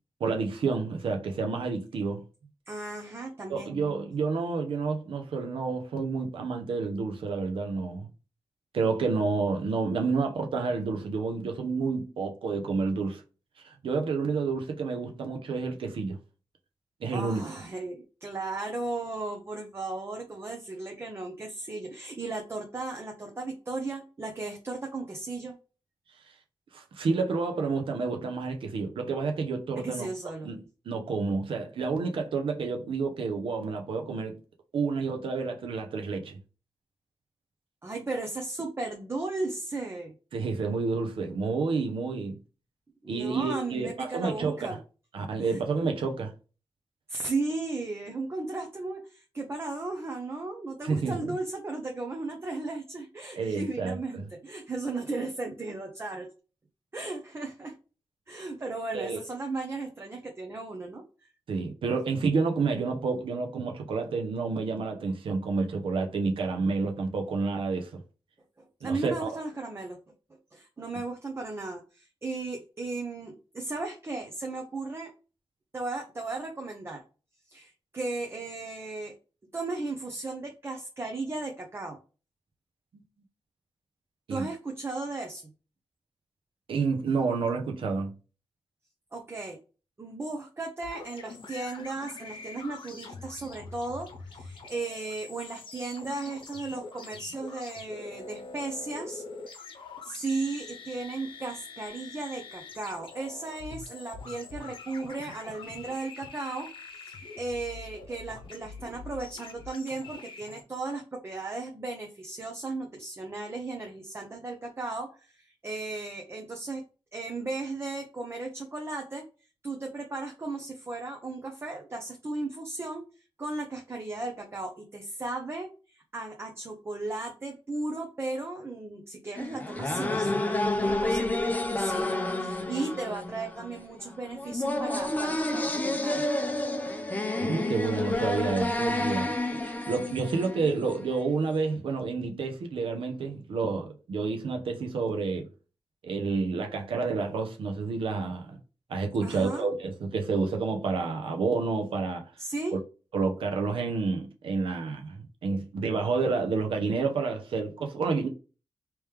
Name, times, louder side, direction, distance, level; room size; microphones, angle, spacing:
voice 1, 0.2-2.2 3.5-8.1 8.7-13.2 13.6-16.2 17.0-17.4 26.7-30.1 30.4-30.6 30.9-34.4 34.7-36.4 40.3-42.3 43.1-44.8 45.1-46.3 50.8-51.3 53.4-54.2 58.9-59.2 61.5-68.0 68.8-69.3 82.9-83.0 84.3-84.5 86.7-88.1 137.4-145.5 146.0-148.6 148.9-152.2 152.7-152.8 153.1-158.3, right 4 dB, 80° right, 0.8 m, -29 dB
voice 2, 2.7-3.7 17.1-25.5 29.8-30.5 37.8-40.1 43.0-44.8 45.4-45.6 47.1-56.3 56.9-57.7 58.3-61.0 68.6-70.0 70.5-75.1 75.7-77.0 77.5-79.1 79.5-82.0 84.3-85.4 89.1-89.6 90.0-99.2 99.5-99.8 100.0-106.7 107.0-116.8 117.1-119.2 119.6-123.0 123.4-132.0 132.4-136.2 149.2-149.6 152.4-152.8, right 3 dB, 30° right, 0.7 m, -36 dB
sound 1, 90.8-110.6, left 4 dB, 70° left, 0.8 m, -45 dB
sound 2, 129.4-141.2, left 1 dB, 20° left, 0.6 m, -30 dB
3.4 x 3.0 x 3.2 m
cardioid pair, 90°, 9 cm